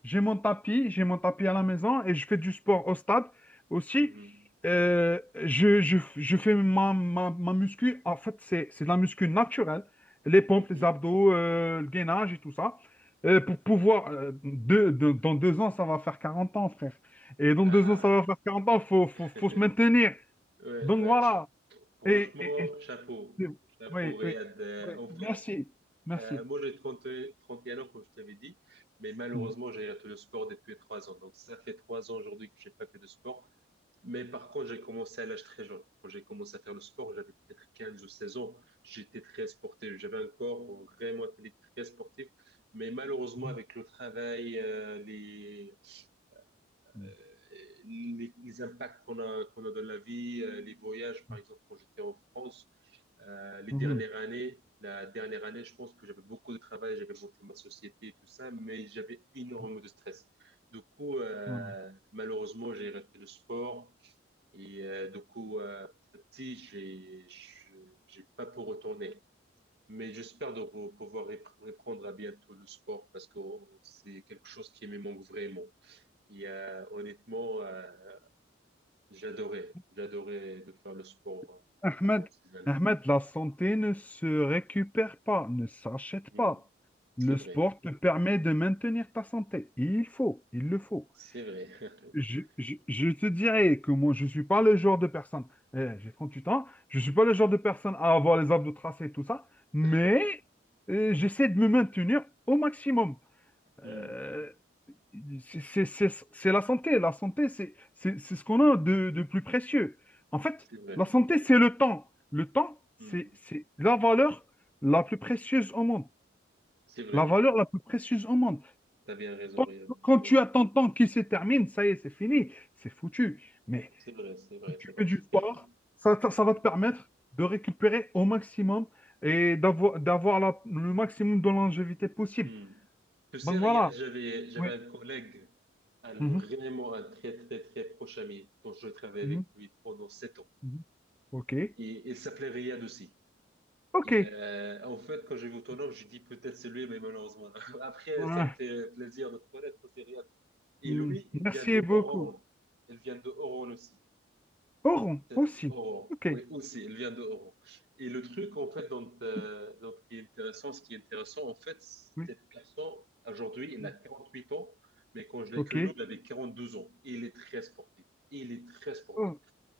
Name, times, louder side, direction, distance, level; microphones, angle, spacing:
voice 1, 0.0-3.3 3.7-4.1 4.6-9.8 10.3-12.8 13.2-16.9 17.2-20.2 20.8-21.4 22.0-22.7 23.4-23.5 23.9-24.3 25.2-25.6 26.1-26.2 29.3-29.5 47.0-47.1 53.7-54.0 61.5-61.6 81.8-82.3 82.7-86.6 87.2-91.0 92.1-95.4 95.7-99.4 99.7-100.4 100.9-103.1 103.8-104.5 105.1-107.7 108.0-109.9 110.3-110.6 111.0-112.0 112.3-112.7 113.1-114.4 114.8-116.1 117.1-118.6 119.6-119.7 120.0-123.4 123.7-123.9 125.0-125.5 126.0-127.0 127.4-128.9 129.2-132.5 133.4-133.9 134.6-134.7 136.2-136.4 139.2-139.4 140.6-140.8 141.3-141.7 143.9-144.3 148.2-148.5 150.8-151.2 151.4-152.2 154.8-155.7 156.2-156.4 162.2-162.3 165.6-165.9 169.2-169.3, left 1 dB, 10° left, 0.7 m, -27 dB
voice 2, 4.0-4.4 10.7-10.9 17.6-18.2 19.2-19.7 20.6-21.3 22.0-23.4 23.8-25.5 26.1-33.5 34.0-46.4 46.9-52.6 52.9-64.1 64.5-69.2 69.9-76.0 76.3-78.2 79.1-81.6 82.0-82.3 82.5-82.7 86.3-86.6 87.2-87.6 91.2-92.2 99.8-100.1 103.8-104.2 110.7-111.1 113.0-113.3 116.9-117.4 119.1-119.9 120.2-120.4 124.1-125.6 132.4-132.8 133.3-135.5 136.0-140.5 141.8-143.1 144.0-150.3 150.8-152.4 152.9-154.0 155.3-164.7 165.1-167.9 168.3-169.2, right 1 dB, 55° right, 2.6 m, -41 dB
head